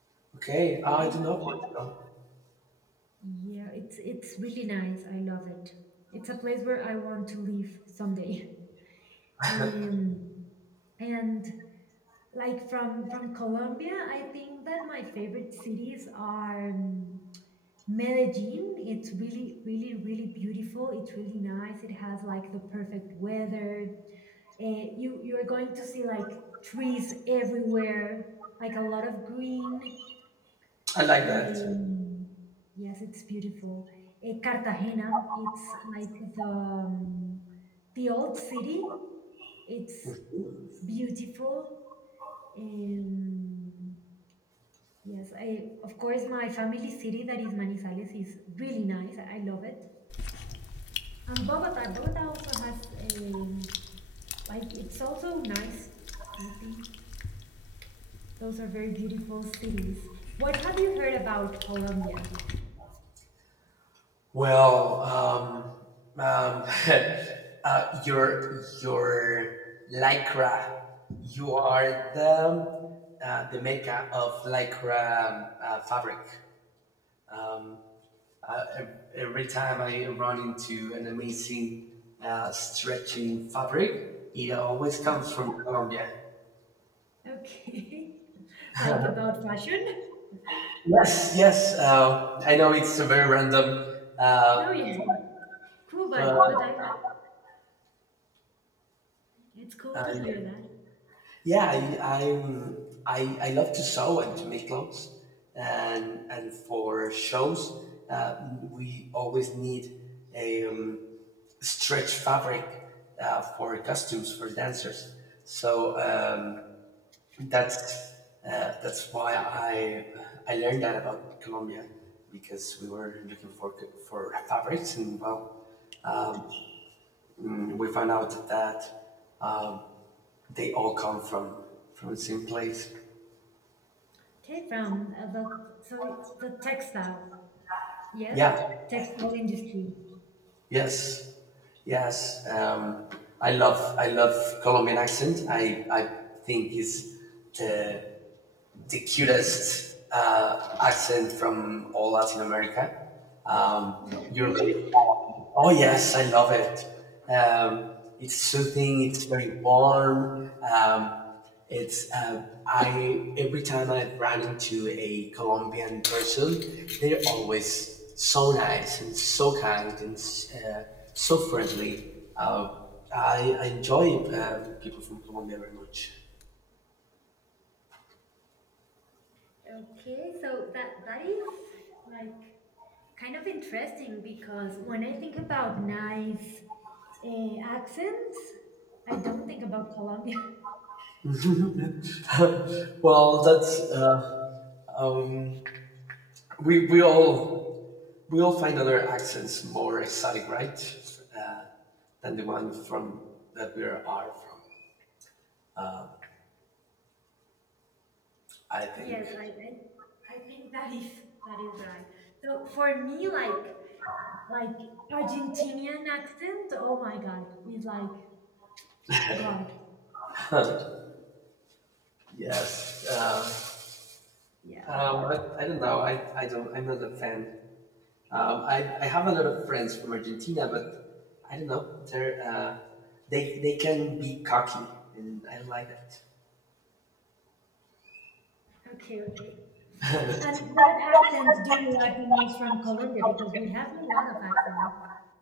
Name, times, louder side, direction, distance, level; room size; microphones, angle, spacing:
voice 1, 0.4-2.0 9.4-9.9 29.6-29.8 30.9-31.7 35.1-35.4 35.7-35.8 39.4-39.6 40.1-40.7 42.2-42.5 56.2-56.6 62.0-62.1 62.8-62.9 64.3-65.8 66.2-70.9 71.2-72.9 73.2-76.4 77.3-77.8 78.4-81.8 82.2-86.2 88.6-89.2 90.5-94.8 95.1-95.2 95.6-95.7 96.2-97.1 99.9-100.4 101.2-105.1 105.5-109.9 110.3-111.0 111.6-112.9 113.2-115.1 115.5-116.7 117.4-118.1 118.4-121.9 122.4-125.5 126.0-126.8 127.4-129.0 129.4-129.9 130.6-131.7 132.0-133.0 136.0-136.2 137.7-138.7 138.9-139.1 140.7-141.3 141.9-147.1 147.5-148.2 148.9-153.1 153.4-161.4 161.7-170.9 171.2-176.1 186.9-187.2 189.1-189.3 190.3-195.8 196.5-201.7 202.2-203.2 203.6-204.9 205.8-206.2 208.7-209.3 211.5-211.9 213.5-213.6 214.0-214.5 215.2-215.4 218.0-218.1 219.1-219.6 220.1-221.1 222.3-224.2 224.9-227.6 228.3-231.0 231.4-232.8 233.3-236.0 238.1-238.3 240.0-240.5 240.8-241.8 242.3-242.7 243.2-243.3 244.5-245.2, right 2 dB, 20° right, 0.4 m, -27 dB
voice 2, 3.2-5.6 6.1-8.4 9.4-10.2 11.0-11.6 12.3-17.2 17.9-23.9 24.3-26.4 26.6-28.3 28.6-29.9 31.2-32.3 32.8-33.9 34.2-35.5 35.8-37.4 38.0-38.9 39.7-40.1 40.8-41.7 42.5-44.0 45.0-49.8 51.3-53.7 54.5-55.9 56.4-56.9 58.4-62.3 71.1-71.2 85.0-85.2 87.2-90.0 90.3-90.7 94.5-95.2 95.9-96.7 99.5-100.7 134.4-137.3 138.1-138.4 138.9-139.9 146.9-147.0 147.6-148.0 148.8-148.9 154.0-154.9 159.0-159.1 179.6-182.4 183.2-186.6 187.2-188.5 189.1-190.5 209.0-209.8 210.3-213.6 214.5-218.2 218.8-218.9 219.3-219.7 224.6-225.0 238.8-239.5 239.9-240.1 240.4-244.9, right 2 dB, 65° right, 0.8 m, -34 dB
sound 1, 50.1-62.6, left 4 dB, 90° left, 0.5 m, -40 dB
Keys jangling, 165.4-176.4, left 7 dB, 65° left, 1.0 m, -42 dB
14.5 x 5.0 x 3.7 m
head